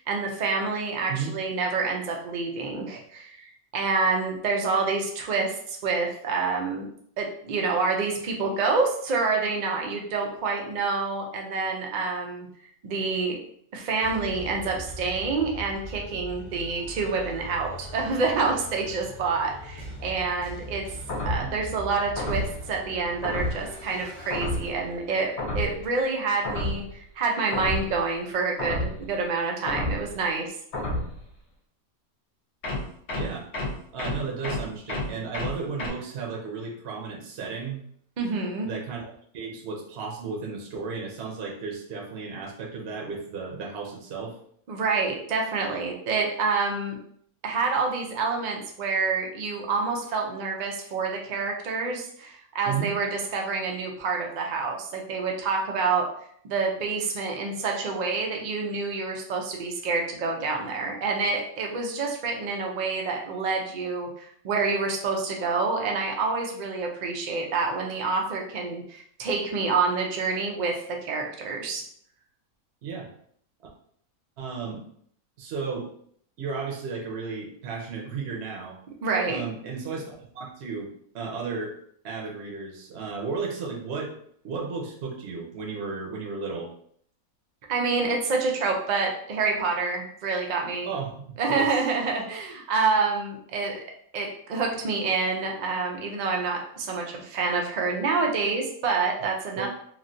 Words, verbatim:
and the family Mhm. actually never ends up leaving. And there's all these twists with, um, uh, you know, are these people ghosts or are they not? You don't quite know, and then, um, the family ends up staying and kicking the two women out of the house they just bought, and it's, uh, there's a lot of twists at the end that are just kind of crazy, and it it really had me had my mind going for a good good amount of time. It was nice. Yeah. Uh, no, that does sound interesting, and I love it when books have, like, a really prominent setting Mhm. that kind of shapes what's possible within the story, and it sounds like there's definitely an aspect of that with the the house itself. Right, definitely. It, um, had all these elements where you almost felt nervous for the characters as they Mhm. were discovering a new part of the house. Like, they would talk about the basement in such a way that you knew you were supposed to be scared to go down there, and it it was just written in a way that led you where you were supposed to go, and I always really appreciate that when the author can take me on the journey with the characters. Yeah. Uh, um, so you're obviously, like, a really passionate reader now, Right. um, and so I started to talk to, uh, other avid readers. Uh, what were, like so, like, what what books hooked you when you were when you were little? I mean, it's such a trope, but Harry Potter really got me. Oh, of course. Um, it it hooked me in, um, even though I'm not so much a fan of her nowadays, but that's ano Well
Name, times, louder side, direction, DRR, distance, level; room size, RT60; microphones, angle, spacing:
voice 1, 0.0-3.5 3.7-6.9 7.2-12.5 12.8-13.4 13.7-20.8 21.2-30.5 38.2-38.7 44.7-47.0 47.4-56.1 56.4-71.8 79.0-79.4 87.7-90.9 91.4-93.8 94.1-99.7, right 4 dB, 85° right, 0 dB, 0.4 m, -27 dB
sound 1, 14.0-25.4, equal, 35° left, 0.4 m, -41 dB
sound 2, 21.1-21.5 22.1-22.6 23.2-23.7 24.3-24.8 25.4-25.8 26.4-26.9 27.5-28.0 28.6-29.0 29.6-30.1 30.7-31.2 32.6-35.9, left 1 dB, 55° left, 1.0 m, -30 dB
voice 2, 33.1-33.5 33.9-37.8 38.6-44.4 52.6-52.9 72.8-73.1 74.4-74.9 75.4-75.9 76.4-78.8 79.3-80.9 81.1-81.8 82.0-84.1 84.4-86.7 90.8-91.7 99.2-99.7, right 5 dB, 60° right, -1 dB, 0.8 m, -34 dB
3.0 x 2.5 x 2.6 m, 0.64 s
omnidirectional pair, 1.5 m